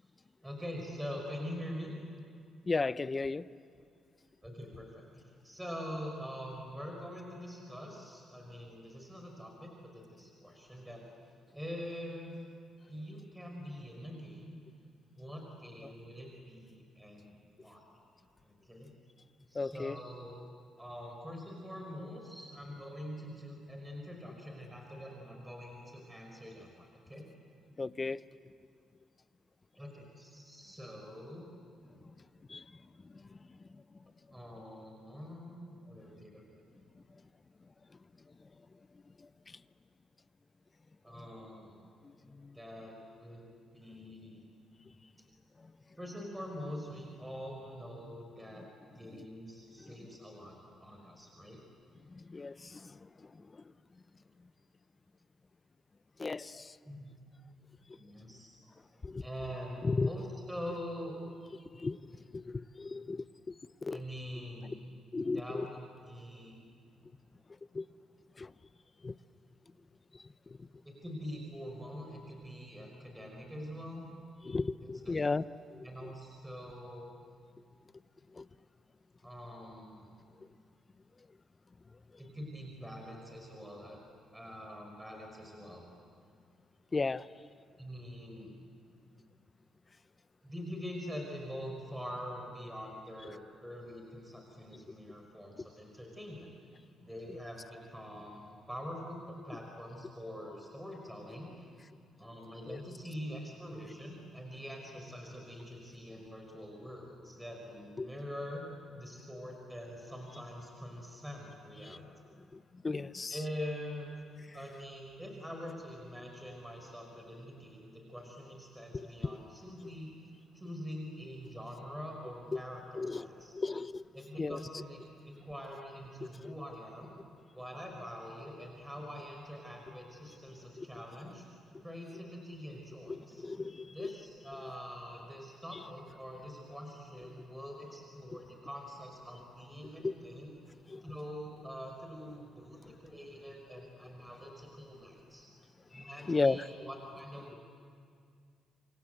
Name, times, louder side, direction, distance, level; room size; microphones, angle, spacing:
voice 1, 0.4-1.9 4.4-11.0 11.5-12.3 12.9-14.5 15.2-17.3 17.6-17.9 18.4-18.9 19.5-20.4 20.8-27.3 29.8-31.5 34.3-36.6 41.0-41.8 42.5-43.5 43.7-44.4 46.0-48.7 49.0-51.6 56.9-57.1 57.9-58.5 59.2-61.2 63.9-64.8 65.3-66.6 70.8-74.1 74.8-75.2 75.8-77.1 79.2-80.1 82.2-84.0 84.3-85.9 87.8-88.5 90.4-96.5 97.0-101.7 102.2-108.6 108.9-112.1 113.3-114.1 114.5-120.1 120.5-123.6 124.1-127.1 127.5-131.5 131.8-133.4 133.8-140.5 141.0-145.5 145.9-147.6, equal, 5° right, 5.6 m, -44 dB
voice 2, 2.7-3.5 19.5-20.0 27.8-28.2 32.5-32.6 33.1-33.2 33.7-33.8 39.5-39.6 42.0-42.6 52.1-53.1 56.2-56.8 59.0-59.2 59.8-60.1 61.7-62.0 62.3-63.5 63.8-64.0 65.1-65.7 67.7-67.9 68.4-68.5 69.0-69.1 74.4-75.4 75.7-76.1 78.3-78.5 86.9-87.3 102.7-102.8 108.0-108.1 111.8-112.0 112.8-113.4 118.9-119.3 122.5-122.6 123.0-123.3 123.5-124.0 124.4-124.6 126.4-126.5 130.8-130.9 133.1-134.1 140.0-140.1 140.9-141.0 145.9-146.7, left 3 dB, 25° left, 0.7 m, -35 dB
27.5 x 27.0 x 8.0 m
cardioid pair, 90°, 0 cm